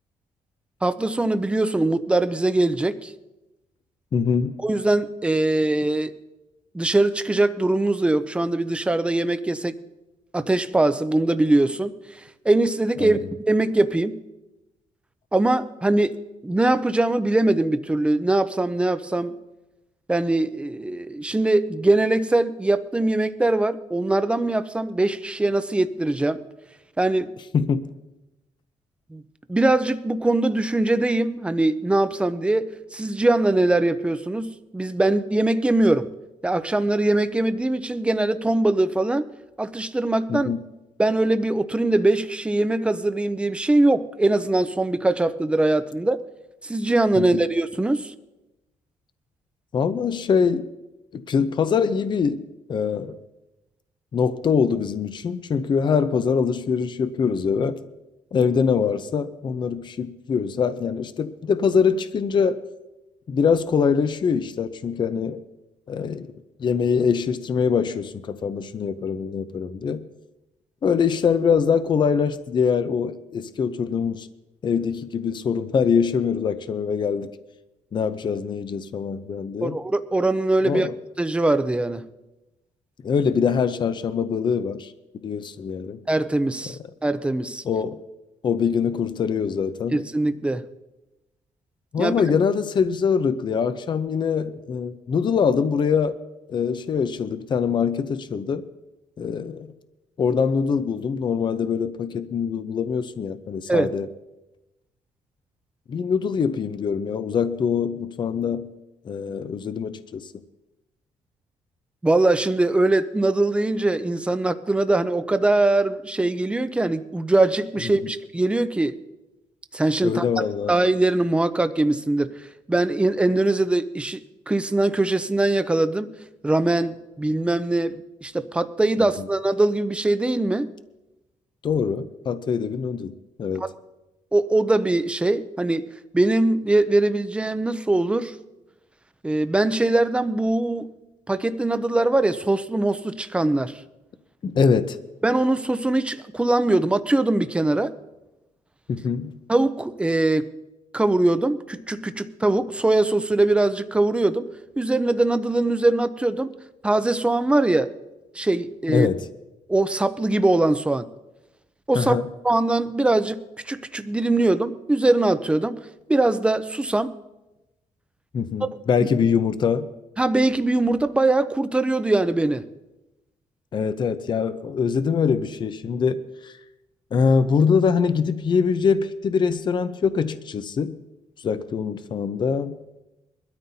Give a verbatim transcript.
Hafta sonu biliyorsun Umutlar bize gelecek. Hı hı. O yüzden eee, dışarı çıkacak durumumuz da yok. Şu anda bir dışarıda yemek yesek ateş pahası, bunu da biliyorsun. En istedik evde Evet. yemek yapayım. Ama hani ne yapacağımı bilemedim bir türlü. Ne yapsam ne yapsam. Yani eee, şimdi geleneksel yaptığım yemekler var. Onlardan mı yapsam, beş kişiye nasıl yettireceğim? Yani birazcık bu konuda düşüncedeyim. Hani ne yapsam diye. Siz Cihan'la neler yapıyorsunuz? Biz ben yemek yemiyorum. Ya akşamları yemek yemediğim için genelde ton balığı falan Hı hı. atıştırmaktan ben öyle bir oturayım da beş kişiye yemek hazırlayayım diye bir şey yok. En azından son birkaç haftadır hayatımda. Siz Cihan'la Hı hı. neler yiyorsunuz? Vallahi şey p- pazar iyi bir e, nokta oldu bizim için. Çünkü her pazar alışveriş yapıyoruz eve. Evde ne varsa onları pişirip yiyoruz. Ha, yani işte bir de pazara çıkınca biraz kolaylaşıyor işler. Çünkü hani e, yemeği eşleştirmeye başlıyorsun kafanda şunu yaparım bunu yaparım diye. Öyle işler biraz daha kolaylaştı. Diğer o eski oturduğumuz evdeki gibi sorunlar yaşamıyoruz akşam eve geldik. Ne yapacağız, ne yiyeceğiz falan filan Or- diye. or- oranın öyle bir Ama avantajı vardı yani. öyle bir de her çarşamba balığı var biliyorsun yani. Tertemiz. Tertemiz. O o bir günü kurtarıyor zaten. Kesinlikle. Ya Valla ben genelde sebze ağırlıklı ya. Akşam yine e, noodle aldım. Buraya e, şey açıldı. Bir tane market açıldı. E, oradan noodle buldum. Normalde böyle paket noodle bulamıyorsun ya. Hani evet. sade. Bir noodle yapayım diyorum ya. Uzak Doğu mutfağında e, özledim açıkçası. Vallahi şimdi öyle noodle deyince insanın aklına da hani o kadar şey geliyor ki, hani ucu açık bir Hı hı. şeymiş gibi geliyor ki sen şimdi Öyle Tayland valla. sahillerini muhakkak yemişsindir. Ben İn- Endonezya'da işi kıyısından köşesinden yakaladım. Ramen bilmem ne, işte pad thai Hı da hı. aslında noodle gibi bir şey değil mi? Doğru. Pad thai de bir noodle. Evet. O, o da bir şey. Hani benim ve- verebileceğim nasıl olur? Ee, ben şeylerden bu paketli noodle'lar var ya, soslu moslu çıkanlar. Evet. Ben onun sosunu hiç kullanmıyordum. Atıyordum bir kenara. Hı hı. Tavuk e, kavuruyordum. Küçük küçük tavuk. Soya sosuyla birazcık kavuruyordum. Üzerine de noodle'ın üzerine atıyordum. Taze soğan var ya, şey e, Evet. o saplı gibi olan soğan. O saplı Aha. soğandan birazcık küçük küçük dilimliyordum. Üzerine atıyordum. Biraz da susam. Hı hı. Belki bir yumurta. Ha, belki bir yumurta bayağı kurtarıyordu yani beni. Evet evet ya özledim öyle bir şey. Şimdi e, burada da hani gidip yiyebileceği pek de bir restoran yok açıkçası. Uzak Doğu mutfağında.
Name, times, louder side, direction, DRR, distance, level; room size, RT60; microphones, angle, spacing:
voice 1, 0.8-3.1 4.6-6.1 6.7-9.8 10.3-11.9 12.4-13.2 13.5-14.2 15.3-16.2 16.4-19.4 20.1-26.4 27.0-27.3 29.1-29.2 29.5-36.1 36.4-39.3 39.6-40.5 41.0-46.2 46.6-48.1 79.6-80.9 81.2-82.1 86.1-87.6 89.9-90.6 92.0-92.1 103.7-103.9 112.0-119.0 119.7-120.3 120.7-122.3 122.7-126.1 126.4-130.7 133.6-133.7 134.3-135.8 136.1-138.3 139.2-140.9 141.3-143.8 145.2-147.9 149.5-150.5 150.9-154.5 154.8-156.5 156.8-157.9 158.3-159.1 159.7-161.1 161.9-162.2 162.4-165.8 166.1-167.1 168.6-168.7 170.2-172.6, right 2 dB, 10° right, 11 dB, 0.6 m, -22 dB
voice 2, 4.1-4.6 13.0-13.3 27.5-27.9 40.3-40.6 47.2-47.4 49.7-50.7 51.1-53.2 54.1-57.8 58.3-62.6 63.3-65.4 65.9-66.3 66.6-70.0 70.8-74.3 74.6-77.3 77.9-79.8 80.6-80.9 83.0-84.9 85.2-86.0 86.7-86.8 87.6-88.0 88.4-90.0 91.9-96.2 96.5-98.6 99.2-99.7 100.2-104.1 105.9-108.7 109.0-110.3 117.8-118.1 120.0-120.7 129.0-129.3 131.6-133.1 133.4-133.7 144.4-145.0 148.9-149.4 158.9-159.3 161.9-162.3 168.3-169.9 173.7-176.6 177.1-180.9 181.4-182.8, left 6 dB, 40° left, 11 dB, 0.6 m, -23 dB
22.5 x 13.0 x 2.8 m, 1.0 s
cardioid pair, 145°, 12 cm